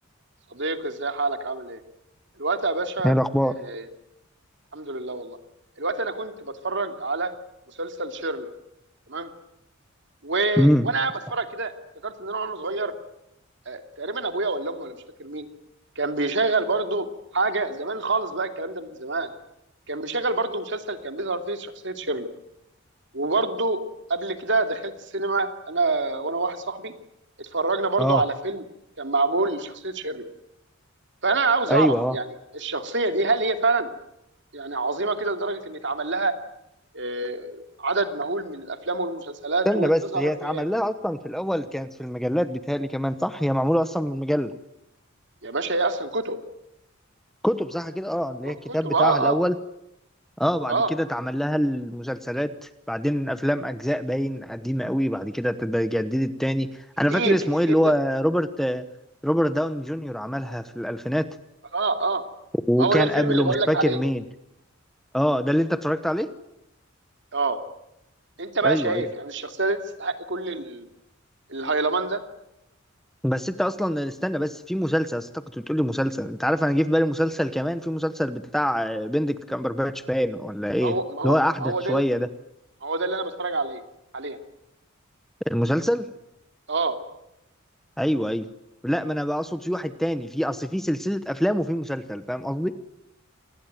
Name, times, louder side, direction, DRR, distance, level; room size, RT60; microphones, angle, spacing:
voice 1, 0.5-1.8 2.4-3.1 3.4-3.8 4.7-5.4 5.8-7.3 7.8-8.5 9.1-9.3 10.2-11.7 12.0-12.9 13.7-15.5 16.0-17.1 17.3-19.3 19.9-22.3 23.1-23.8 24.1-26.9 27.4-28.6 29.0-30.2 31.2-32.3 32.5-33.9 34.5-36.3 36.9-40.6 45.4-46.4 48.4-49.4 50.7-50.9 57.1-57.4 57.7-57.9 61.7-62.2 62.8-64.0 67.3-67.6 68.4-70.9 71.5-72.2 80.8-82.0 82.8-83.8 84.1-84.4 86.7-87.0, right 3 dB, 60° right, 7 dB, 2.7 m, -26 dB
voice 2, 3.0-3.6 10.6-10.9 28.0-28.2 31.7-32.2 39.6-44.5 47.4-49.5 50.4-58.8 59.2-61.3 62.7-64.2 65.1-66.3 68.6-69.1 73.2-80.9 81.2-82.3 85.4-86.1 88.0-88.5 88.8-92.7, equal, ahead, 12 dB, 1.0 m, -24 dB
27.5 x 21.0 x 9.2 m, 0.86 s
head